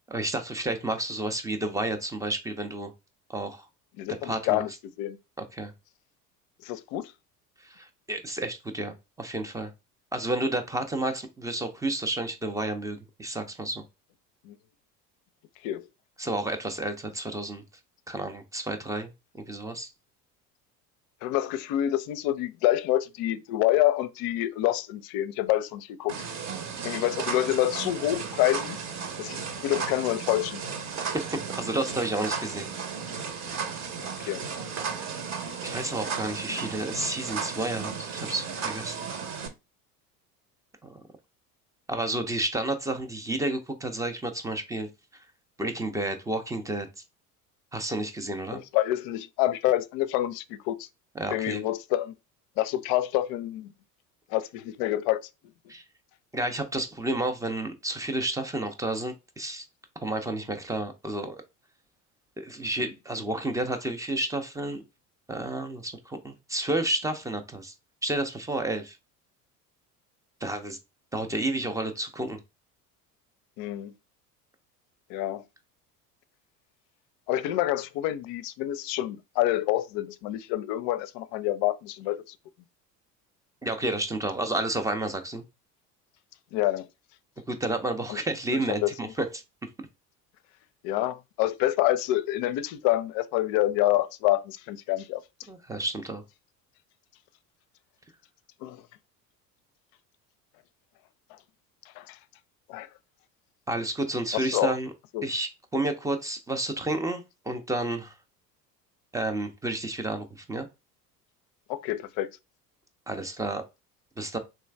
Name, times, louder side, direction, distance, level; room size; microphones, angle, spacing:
voice 1, 0.1-2.9 3.3-3.7 4.2-4.6 5.4-5.7 7.6-9.7 10.1-13.8 16.2-17.6 18.1-19.9 31.1-32.7 34.2-34.3 35.6-39.1 40.8-41.0 41.9-45.2 45.6-46.9 47.7-48.6 51.2-51.6 55.7-55.8 56.3-59.6 60.0-61.4 62.4-64.8 65.3-67.7 68.0-69.0 70.4-70.8 71.1-72.4 83.6-85.4 87.5-89.4 95.5-96.2 103.7-104.9 105.2-108.1 109.1-110.7 113.1-113.6 114.2-114.4, right 2 dB, 10° right, 0.4 m, -31 dB
voice 2, 4.0-4.7 5.0-5.2 6.6-7.1 14.5-14.6 15.6-15.8 21.2-26.2 26.8-28.8 29.2-30.6 34.2-34.4 36.5-36.6 48.5-50.9 51.3-52.1 52.6-53.7 54.3-55.2 62.8-62.9 73.6-73.9 75.1-75.4 77.3-82.3 86.5-86.9 88.1-88.2 88.5-88.9 90.8-95.2 98.6-98.8 102.0-102.2 102.7-102.9 104.3-104.7 105.1-105.2 111.7-112.3, left 14 dB, 50° left, 0.5 m, -27 dB
sound 1, 26.1-39.5, right 6 dB, 35° right, 0.8 m, -34 dB
3.4 x 3.1 x 3.3 m
hypercardioid pair, 70°, 47 cm